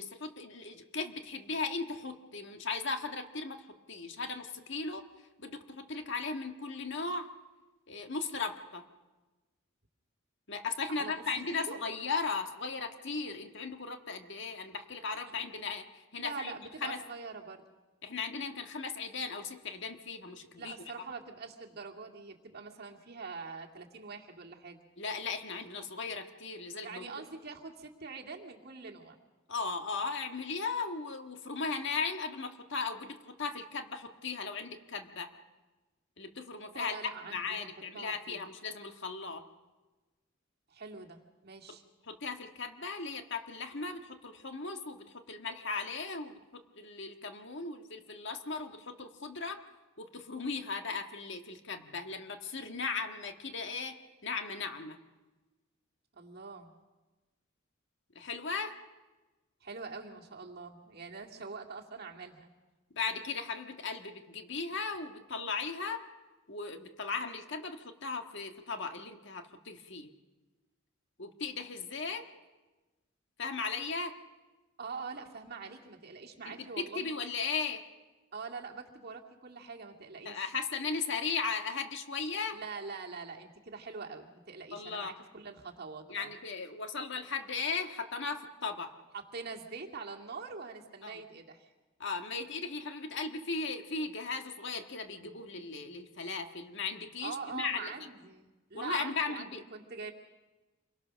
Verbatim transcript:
بس حطي ال- كيف بتحبيها انت، حطي. مش عايزاها خضرة كتير ما تحطيش. هذا نص كيلو، بدك تحطي لك عليه من كل نوع إيه، نص ربطة. ما اصل احنا على الربطة نص عندنا كيلو؟ صغيرة صغيرة كتير. انت عندكم الربطة قد ايه؟ انا بحكي لك على الربطة عندنا هنا لا، لا، فيها بتبقى خمس. صغيرة برضه. احنا عندنا يمكن خمس عيدان او ست عيدان فيها، مش لا، الصراحة كبيرة. ما بتبقاش للدرجة دي، هي بتبقى مثلا فيها ثلاثين واحد ولا حاجة. لا لا، احنا عندنا صغيرة كتير لذلك يعني بقول. قصدك ياخد ست عيدان من كل نوع. اه اه، اعمليها و- وفرميها ناعم قبل ما تحطها، او بدك تحطها في الكبة حطيها لو عندك كبة اللي بتفرموا فيها اه، لا، لا، اللحمة عندي عادي، هحطها بتعمليها فيها فيها. مش لازم الخلاط. حلو ده، ماشي. حطيها في الكبة اللي هي بتاعت اللحمة، بتحط الحمص وبتحط الملح عليه وبتحط ال- الكمون والفلفل الأسمر وبتحط الخضرة، وبتفرميها بقى في ال- في الكبة لما تصير ناعمة كده، ايه، ناعمة ناعمة. الله. حلوة. حلوة قوي ما شاء الله، يعني انا اتشوقت اصلا اعملها. بعد كده حبيبة قلبي بتجيبيها وبتطلعيها، وبتطلعيها من الكبة، بتحطها في في طبق اللي انت هتحطيه فيه، وبتقدح الزيت. فاهمة عليا؟ اه، اه، لا، فاهمة عليكي، ما تقلقيش انت معاكي بتكتبي والله. ولا ايه؟ اه، لا، لا، بكتب وراكي كل حاجة، ما تقلقيش. حاسة ان انا سريعة، اهدي شوية. لا، لا، لا، لا، انت كده حلوة قوي، ما تقلقيش، انا والله. معاكي في كل الخطوات. يعني اه. ك- وصلنا لحد ايه، حطيناها في الطبق. حطينا الزيت على النار وهنستناه اه يتقدح. اه، ما يتقدح يا حبيبة قلبي، فيه فيه جهاز صغير كده بيجيبوه لل- للفلافل، ما عندكيش اه، اه، ما بمعنى. عندي، لا، والله انا عندي بعمل عندي بي... كنت جايب.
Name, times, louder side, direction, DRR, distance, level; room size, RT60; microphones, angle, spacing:
voice 1, 0.0-5.0 5.4-7.3 7.9-8.8 10.5-16.6 16.8-17.0 18.0-20.7 25.0-27.1 29.5-35.3 36.2-37.0 37.2-39.4 42.1-49.6 50.0-55.0 58.1-58.7 62.9-66.0 66.5-70.1 71.2-72.2 73.4-74.1 76.4-77.8 80.2-82.6 84.7-85.1 86.1-88.9 91.0-91.2 92.0-97.9 98.7-99.6, left 4 dB, 60° left, 5 dB, 1.7 m, -37 dB
voice 2, 10.9-11.8 15.3-15.4 16.2-17.6 20.6-24.8 26.8-29.2 36.7-37.7 37.9-38.5 40.7-41.8 56.1-56.7 59.6-62.5 74.8-77.0 78.3-80.4 82.5-86.3 89.1-91.7 97.2-100.1, right 4 dB, 50° right, 1 dB, 2.3 m, -44 dB
27.5 x 22.5 x 6.3 m, 1.2 s
head